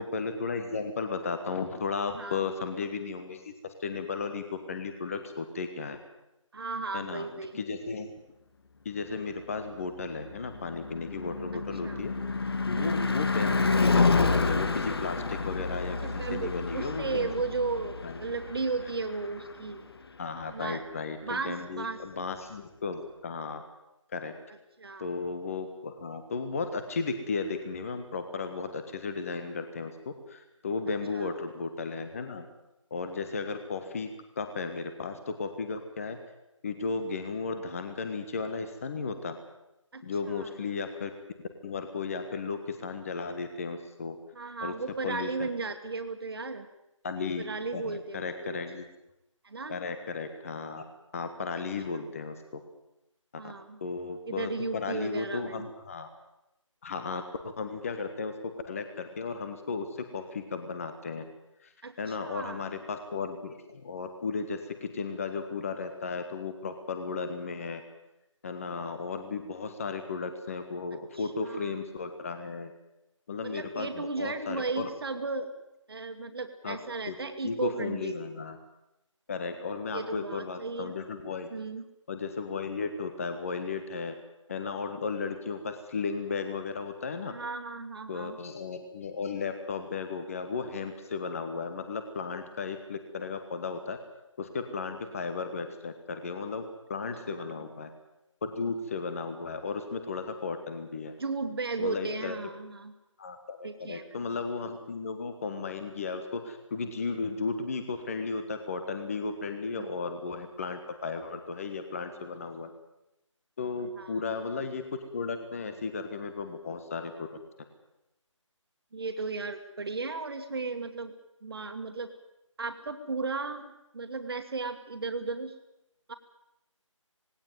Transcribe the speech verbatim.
पहले थोड़ा एग्ज़ाम्पल बताता हूँ, थोड़ा आप हाँ। समझे भी नहीं होंगे कि सस्टेनेबल और इको फ्रेंडली प्रोडक्ट्स होते क्या हैं, हाँ, है हाँ, ना? वही, कि वही। जैसे कि जैसे मेरे पास बॉटल है, है ना? पानी पीने की वाटर बॉटल अच्छा। होती है, तो वो वो पैंसठ रुपए की है, अगर वो किसी प्लास्टिक वगैरह या किसी से नहीं मतलब बनी हुई हो, वो उससे वो पैंसठ जो रुपए की है। लकड़ी होती है वो उसकी हाँ, हाँ, बा राइट, राइट, बाँस बैम्बू बाँस बाँस जिसको हाँ, करेक्ट। अच्छा। तो वो हाँ, तो वो बहुत अच्छी दिखती है दिखने में, हम प्रॉपर बहुत अच्छे से डिज़ाइन करते हैं उसको, तो वो बैम्बू अच्छा। वाटर बॉटल है, है ना? और जैसे अगर कॉफ़ी कप है मेरे पास, तो कॉफ़ी कप क्या है कि जो गेहूँ और धान का नीचे वाला हिस्सा नहीं होता, जो अच्छा। मोस्टली या फिर जानवर को या फिर लोग किसान जला देते हैं उसको हाँ, और हाँ, वो उससे पराली पॉल्यूशन बन जाती है वो तो यार, पराली पराली करेक्ट, बोलते हैं करेक्ट, उसको, करेक्ट, है ना? करेक्ट, करेक्ट हाँ, हाँ, पराली ही अच्छा। बोलते हैं उसको। हाँ, हाँ, तो ब इधर तो यूपी पराली को वगैरह तो में। हम हाँ, हाँ, हाँ, तो हम क्या करते हैं उसको कलेक्ट करके और हम उसको उससे कॉफ़ी कप बनाते हैं, है ना? अच्छा। और हमारे पास और भी और पूरे जैसे किचन का जो पूरा रहता है, तो वो प्रॉपर वुडन में है, है ना? और भी बहुत सारे प्रोडक्ट्स हैं, वो फ़ोटो अच्छा। फ्रेम्स वगैरह हैं, मतलब मेरे मतलब पास ए टू बहुत जेड सारे वही और सब अ, मतलब हाँ, ऐसा सब रहता है कुछ इको इको फ्रेंडली फ्रेंडली। रहना है, करेक्ट और मैं ये तो आपको एक और बहुत बात सही है। बताऊँ जैसे वॉय हुँ। और जैसे वॉयलेट होता है वॉयलेट है, है ना? और और लड़कियों का स्लिंग बैग वगैरह होता है ना? हाँ, हाँ, हाँ, अ, हाँ। और और लैपटॉप बैग हो गया, वो हेम्प से बना हुआ है, मतलब प्लांट का एक एक तरह का पौधा होता है, उसके प्लांट के फाइबर को एक्सट्रैक्ट करके, वो मतलब प्लांट से बना हुआ है और जूट से बना हुआ है और उसमें थोड़ा-सा कॉटन भी है। जूट बैग तो मतलब होते इस हैं, तरह से हाँ, हाँ, हाँ, करेक्ट, देखे हैं करेक्ट। तो मैंने। मतलब वो हम तीनों को कंबाइन किया है उसको क्योंकि जी जूट भी इको फ्रेंडली होता है, कॉटन भी इको फ्रेंडली है और वो है प्लांट का फाइबर तो है ही है, प्लांट से बना हुआ है। तो पूरा हाँ, मतलब ये कुछ प्रोडक्ट्स हैं, ऐसे ही करके मेरे पास बहुत सारे प्रोडक्ट्स हैं। ये तो यार बढ़िया है और इसमें मतलब मा मतलब आपका पूरा मतलब वैसे आप इधर-उधर आप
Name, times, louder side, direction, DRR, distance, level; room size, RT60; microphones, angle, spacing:
voice 1, 0.0-6.0 6.9-8.1 8.8-17.3 18.0-18.2 20.2-23.6 24.1-24.3 25.0-32.5 32.9-34.1 34.4-36.2 36.6-39.4 40.0-41.1 41.6-44.2 44.6-44.7 45.0-45.5 47.0-47.5 47.7-48.8 49.7-50.8 51.1-52.6 53.3-53.4 53.8-56.1 56.8-57.2 57.6-61.2 61.6-61.7 62.0-67.8 68.4-72.7 73.3-74.9 76.6-76.8 77.1-77.2 77.4-78.6 79.3-81.5 82.1-84.2 84.5-87.3 88.1-94.0 94.4-96.6 96.9-97.9 98.4-101.2 101.8-102.4 103.2-112.7 113.6-117.3, left 4 dB, 25° left, 8 dB, 1.5 m, -35 dB
voice 2, 2.2-2.5 6.5-7.6 11.8-12.0 12.7-13.1 16.0-19.9 20.5-20.8 21.2-22.0 24.8-25.1 31.1-31.3 39.9-40.5 44.3-46.7 47.4-48.6 49.4-49.7 51.9-52.0 53.4-53.8 54.3-55.7 61.8-62.7 71.1-71.8 73.4-75.5 75.9-78.2 79.9-80.9 81.5-81.8 87.3-88.4 97.3-97.6 101.2-102.9 103.6-104.2 109.7-109.9 114.0-114.3 118.9-121.1 121.4-122.1 122.6-125.6 126.1-126.2, right 3 dB, 50° right, 6 dB, 2.0 m, -35 dB
Car passing by / Truck / Engine, 9.8-20.1, left 4 dB, 50° left, 1.5 m, -29 dB
19.0 x 18.0 x 9.3 m, 0.89 s
figure-of-eight pair, 160°, 17 cm